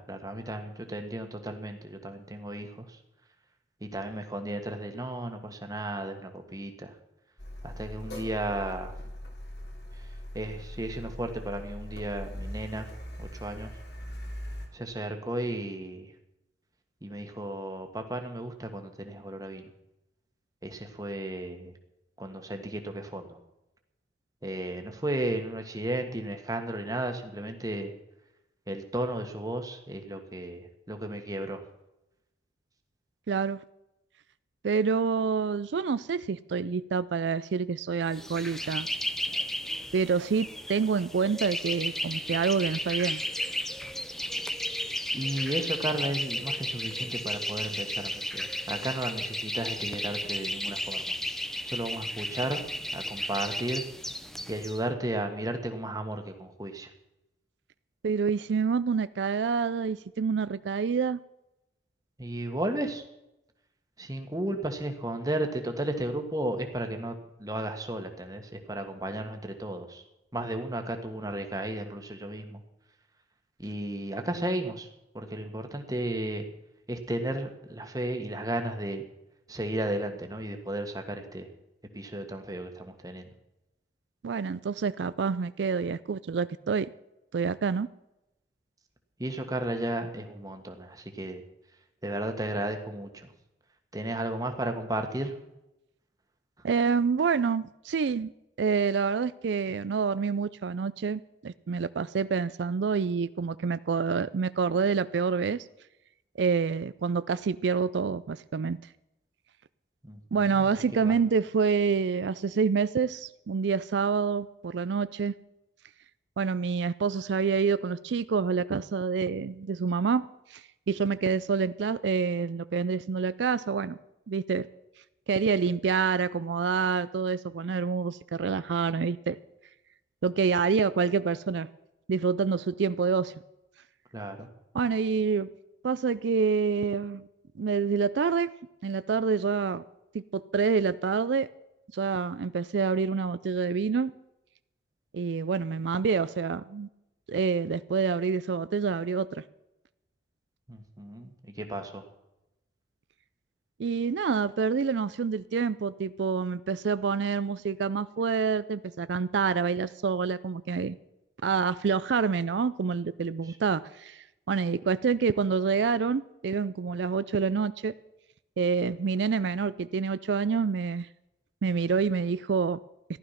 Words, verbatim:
Claro, a mí también, yo te entiendo totalmente, yo también tengo hijos y también me escondí detrás de, no, no pasa nada, es una copita. Hasta que un día, eh, sigue siendo fuerte para mí, un día mi nena, ocho años, se acercó y, y me dijo, papá, no me gusta cuando tenés olor a vino. Ese fue cuando sentí que toqué fondo. Eh, no fue en un accidente, ni un escándalo, ni nada, simplemente el tono de su voz es lo que, lo que me quebró. Claro. Pero yo no sé si estoy lista para decir que soy alcohólica, pero sí tengo en cuenta de que es como que algo que no está bien. Y eso, Carla, es más que suficiente para poder empezar a mentir. Acá no la necesitas etiquetarte de ninguna forma. Solo vamos a escuchar, a compartir y ayudarte a mirarte con más amor que con juicio. Pero ¿y si me mando una cagada? ¿Y si tengo una recaída? ¿Y vuelves? Sin culpa, sin esconderte. Total, este grupo es para que no lo hagas sola, ¿entendés? Es para acompañarnos entre todos. Más de uno acá tuvo una recaída, incluso yo mismo. Y acá seguimos, porque lo importante es tener la fe y las ganas de seguir adelante, ¿no? Y de poder sacar este episodio tan feo que estamos teniendo. Bueno, entonces capaz me quedo y escucho, ya que estoy, estoy acá, ¿no? Y eso, Carla, ya es un montón, así que de verdad te agradezco mucho. ¿Tenés algo más para compartir? Eh, bueno, sí, eh, la verdad es que no dormí mucho anoche, eh, me la pasé pensando y como que me acor- me acordé de la peor vez, eh, cuando casi pierdo todo, básicamente. Bueno, Ujú. ¿Y qué pasa? básicamente fue hace seis meses, un día sábado por la noche. Bueno, mi esposo se había ido con los chicos a la casa de, de su mamá y yo me quedé sola en, cla- eh, en lo que vendría siendo la casa. Bueno, viste, quería limpiar, acomodar, todo eso, poner música, relajarme, viste, lo que haría cualquier persona disfrutando su tiempo de ocio. Claro. Bueno, y pasa que desde la tarde, en la tarde ya tipo tres de la tarde, ya empecé a abrir una botella de vino y bueno, me mambié, o sea, eh, después de abrir esa botella, abrí otra. Ujú. ¿Y qué pasó? Y nada, perdí la noción del tiempo, tipo, me empecé a poner música más fuerte, empecé a cantar, a bailar sola, como que a aflojarme, ¿no? Como el que les gustaba. Bueno, y cuestión que cuando llegaron, eran como las ocho de la noche, eh, mi nene menor, que tiene ocho años, me, me miró y me dijo,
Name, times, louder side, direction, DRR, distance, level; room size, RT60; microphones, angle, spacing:
voice 1, 0.0-3.0 3.8-6.9 7.6-8.9 9.9-10.1 10.3-12.9 13.2-13.7 14.7-16.1 17.0-19.7 20.6-21.7 22.2-23.4 24.4-27.9 28.7-31.6 45.1-51.2 51.6-52.6 52.9-53.8 54.5-56.9 62.2-63.0 64.0-70.0 70.3-72.6 73.6-74.9 75.1-76.5 76.9-79.0 79.5-81.5 81.9-83.3 89.2-91.4 92.0-93.3 93.9-95.4 110.0-111.2 134.1-134.5 150.7-152.0 163.4-163.6, right 1 dB, 20° right, 5 dB, 1.5 m, -34 dB
Car, 7.4-14.7, equal, 65° left, 2.8 m, -40 dB
voice 2, 33.3-33.6 34.6-38.9 39.9-43.2 58.0-61.2 84.2-86.9 87.3-87.9 96.6-98.3 98.6-105.6 106.4-108.8 110.3-115.3 116.4-124.0 124.3-124.7 125.3-129.4 130.2-131.7 132.1-133.3 134.7-135.5 135.8-137.3 137.6-138.5 138.8-139.8 140.1-141.5 141.9-144.1 145.1-146.9 147.3-149.4 153.8-161.0 161.4-167.9 168.6-171.1 171.6-172.8, right 5 dB, 80° right, 15 dB, 0.4 m, -27 dB
sound 1, 38.1-54.8, equal, ahead, 0.5 m, -34 dB
15.0 x 11.5 x 5.8 m, 0.91 s
head